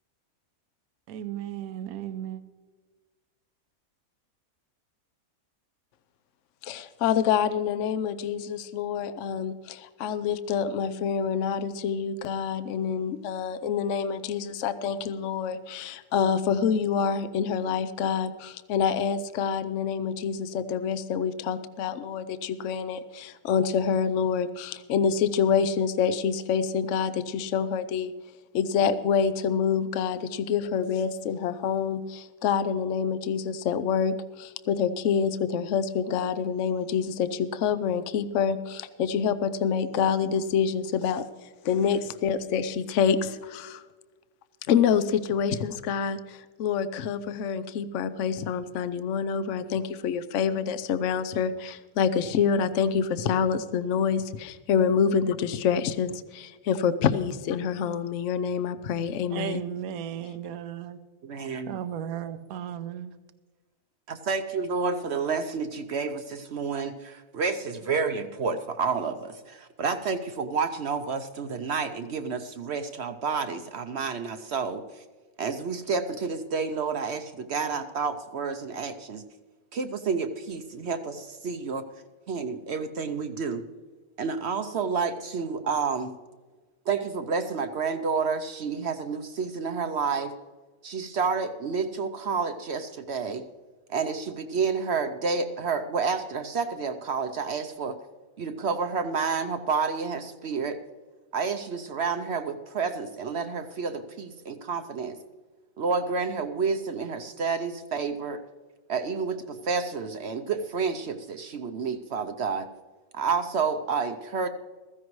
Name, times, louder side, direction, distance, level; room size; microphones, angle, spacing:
voice 1, 1.1-2.4 59.3-61.0 61.7-63.1, right 10 dB, 75° right, 1.1 m, -35 dB
voice 2, 6.6-28.1 28.5-43.8 44.7-59.6, left 7 dB, 60° left, 0.9 m, -27 dB
voice 3, 61.2-61.7 64.1-74.8 75.4-79.2 79.7-81.8 82.3-83.6 84.2-86.1 86.9-90.3 90.8-93.4 93.9-98.0 98.4-100.8 101.3-105.2 105.8-108.4 108.9-112.7 113.1-114.5, right 5 dB, 55° right, 0.8 m, -29 dB
15.5 x 14.5 x 3.1 m
omnidirectional pair, 1.5 m